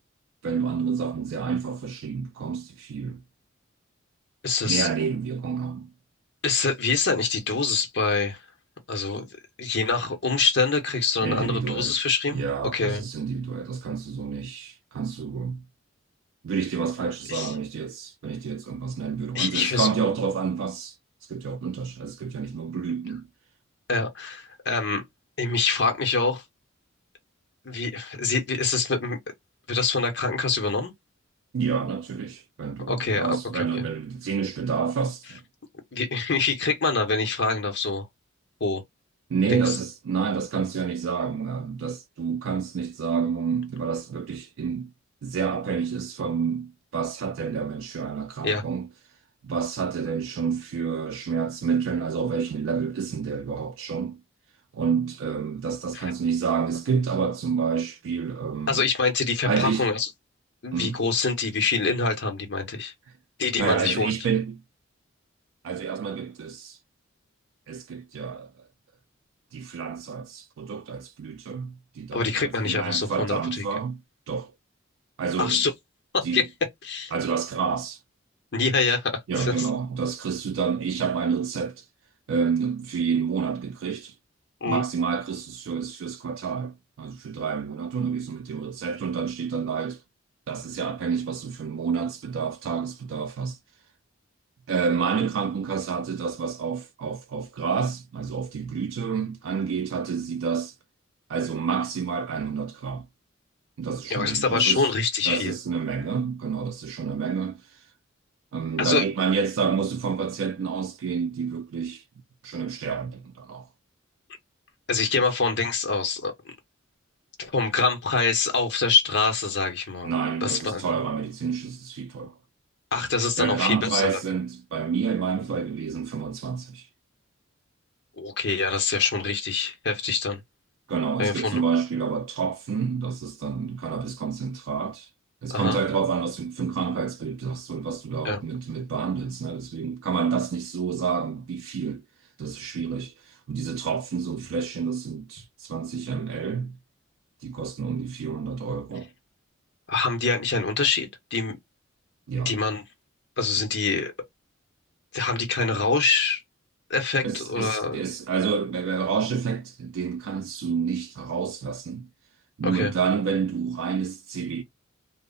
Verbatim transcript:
Wenn du andere Sachen sehr einfach verschrieben bekommst, die viel Ist mehr es, Nebenwirkungen haben. ist, wie ist eigentlich die Dosis bei, also je nach Umstände kriegst du eine andere Dosis Individuell. verschrieben? Ja, das Okay. ist individuell. Das kannst du so nicht, kannst du, würde ich dir was Falsches sagen, wenn Ich, ich dir jetzt, wenn ich dir jetzt irgendwas nennen würde. ich, Und ich es kommt ja versuche, auch darauf an, was, es gibt ja auch Unterschiede. Also es gibt ja nicht nur Blüten. ja, ähm, ich frage mich auch, wie, sie, wie ist es mit dem, wird das von der Krankenkasse übernommen? Ja, natürlich. Wenn du, Okay, du ah, hast, okay, wenn du, okay. wenn du medizinisch Bedarf hast. Wie, wie viel kriegt man da, wenn ich fragen darf, so pro Nee, das Dings? ist, nein, das kannst du ja nicht sagen. Ja. Das, du kannst nicht sagen, weil das wirklich in, sehr abhängig ist von, was hat denn der Mensch für eine Ja, Erkrankung? Was hat er denn schon für Schmerzmittel? Also auf welchem Level ist denn der überhaupt schon? Und ähm, das, das kannst du nicht sagen. Es gibt aber zum Beispiel, also ähm, ich meinte die als Verpackung, ich, also wie hm, groß sind die, wie viel Inhalt haben die, meinte ich. Die, die man naja, sich also ich holt. bin, also erstmal gibt es, es gibt ja die Pflanze als Produkt, als Blüte, die Aber die dann kriegt man nicht in einfach einem so von der Apotheke. Verdampfer, doch, Ach also so, okay. die, also das Gras, Ja, ja. ja Das, genau, das kriegst du dann, ich habe ein Rezept ähm, für jeden Monat gekriegt, mhm. maximal kriegst du es für, ist fürs Quartal, also für drei Monate und dann gehst du mit dem Rezept und dann steht dann halt, das ist ja abhängig, was du für einen Monatsbedarf, Tagesbedarf hast. Äh, meine Krankenkasse hatte das, was auf, auf, auf Gras, also auf die Blüte angeht, hatte sie das also maximal hundert Gramm. Und das ist ja, aber das ist schon, aber das schon ist, richtig das viel. ist eine Menge, genau, das ist schon eine Menge. Ähm, da Also, geht man jetzt, da musst du von Patienten ausgehen, die wirklich schon im Sterben liegen dann auch. also ich gehe mal von Dings aus. äh, Vom Grammpreis auf der Straße, sage ich mal. Nein, das Das ist war, teurer, medizinisch ist es viel teurer. ach, das ist dann Der auch viel Grammpreis besser. sind bei mir in meinem Fall gewesen fünfundzwanzig. Okay, ja, das ist ja schon richtig heftig dann. Genau, es Äh, gibt zum Von, Beispiel aber Tropfen, das ist dann Cannabiskonzentrat. Es kommt aha, halt drauf an, was du für ein Krankheitsbild hast und was du da auch ja. mit, mit behandelst. Ne? Deswegen kann man das nicht so sagen, wie viel. Das ist schwierig. Und diese Tropfen, so ein Fläschchen, das sind zwanzig Milliliter, die kosten um die vierhundert Euro. Haben die eigentlich einen Unterschied? Die, die Ja, man, also sind die, haben die keinen Rauscheffekt es ist, oder? ist also der der Rauscheffekt, den kannst du nicht rauslassen. Nur Okay, dann, wenn du reines C B D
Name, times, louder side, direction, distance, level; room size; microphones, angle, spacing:
voice 1, 0.4-3.2 4.6-5.9 11.2-11.9 12.3-15.6 16.4-21.0 21.2-23.3 31.5-35.4 39.3-44.9 45.2-48.9 49.4-54.2 54.7-58.8 59.4-59.9 60.7-61.0 63.6-64.6 65.6-66.8 67.7-68.5 69.5-74.0 74.3-74.5 75.2-75.6 76.2-76.4 77.1-78.0 79.3-81.9 82.3-84.1 84.6-90.0 90.5-93.6 94.7-100.8 101.3-103.1 103.8-104.9 105.3-107.9 108.5-112.0 112.4-113.7 120.0-122.4 123.4-126.9 130.9-135.1 135.4-142.0 142.4-146.8 147.4-149.1 152.3-152.6 157.2-162.1 162.6-164.6, right 6 dB, 80° right, 0.3 m, -29 dB
voice 2, 4.4-4.9 6.4-8.4 8.9-9.3 9.6-12.4 12.7-13.0 17.3-17.5 19.3-19.9 23.9-25.0 25.4-26.4 27.6-29.2 29.7-30.9 32.9-33.6 35.9-38.0 38.6-38.8 39.5-39.7 48.4-48.6 56.0-56.1 58.7-60.1 60.6-62.9 63.4-64.1 72.1-73.6 75.4-75.7 76.1-76.4 76.8-77.1 78.5-79.7 84.6-84.8 104.1-105.5 108.8-109.0 114.9-116.5 117.4-120.1 120.4-120.8 122.9-124.1 128.2-130.4 131.2-131.6 135.5-135.8 138.2-138.4 149.9-151.6 152.4-152.8 153.4-154.1 155.1-156.4 156.9-158.0 162.6-162.9, left 4 dB, 60° left, 0.8 m, -25 dB
2.0 x 2.0 x 3.6 m
head